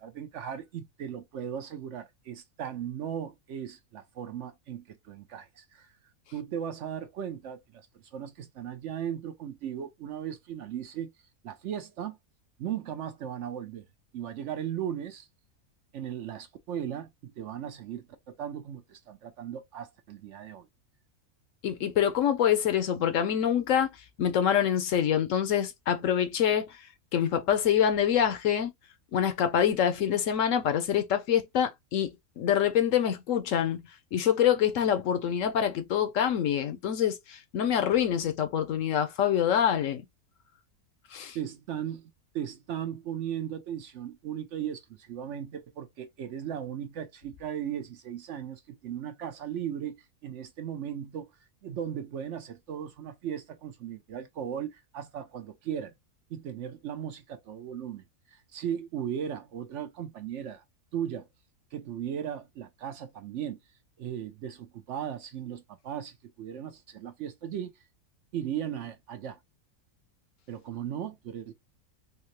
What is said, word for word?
de encajar, y te lo puedo asegurar, esta no es la forma en que tú encajes. Tú te vas a dar cuenta que las personas que están allá adentro contigo, una vez finalice la fiesta, nunca más te van a volver. Y va a llegar el lunes en el, la escuela y te van a seguir tratando como te están tratando hasta el día de hoy. Y, y, pero ¿cómo puede ser eso? Porque a mí nunca me tomaron en serio. Entonces aproveché que mis papás se iban de viaje, una escapadita de fin de semana para hacer esta fiesta, y de repente me escuchan, y yo creo que esta es la oportunidad para que todo cambie. Entonces no me arruines esta oportunidad, Fabio, dale. Te están, te están poniendo atención única y exclusivamente porque eres la única chica de dieciséis años que tiene una casa libre en este momento, donde pueden hacer todos una fiesta, consumir alcohol hasta cuando quieran y tener la música a todo volumen. Si hubiera otra compañera tuya que tuviera la casa también eh, desocupada, sin los papás, y que pudieran hacer la fiesta allí, irían a, allá. Pero como no, tú eres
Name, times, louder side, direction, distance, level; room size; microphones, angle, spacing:
voice 1, 0.0-5.9 6.3-7.9 8.1-11.1 11.4-12.2 12.6-13.8 14.1-15.3 15.9-20.7 41.3-51.3 51.6-55.9 56.3-58.0 58.3-60.6 60.9-61.3 61.7-63.6 64.0-67.7 68.3-69.4 70.5-71.5, right 9 dB, 65° right, 0.8 m, -37 dB
voice 2, 21.6-23.9 24.2-26.7 27.1-28.7 29.1-32.1 32.4-33.8 34.1-40.0 41.1-41.4, left 9 dB, 70° left, 1.0 m, -25 dB
3.6 x 2.7 x 2.9 m
omnidirectional pair, 1.5 m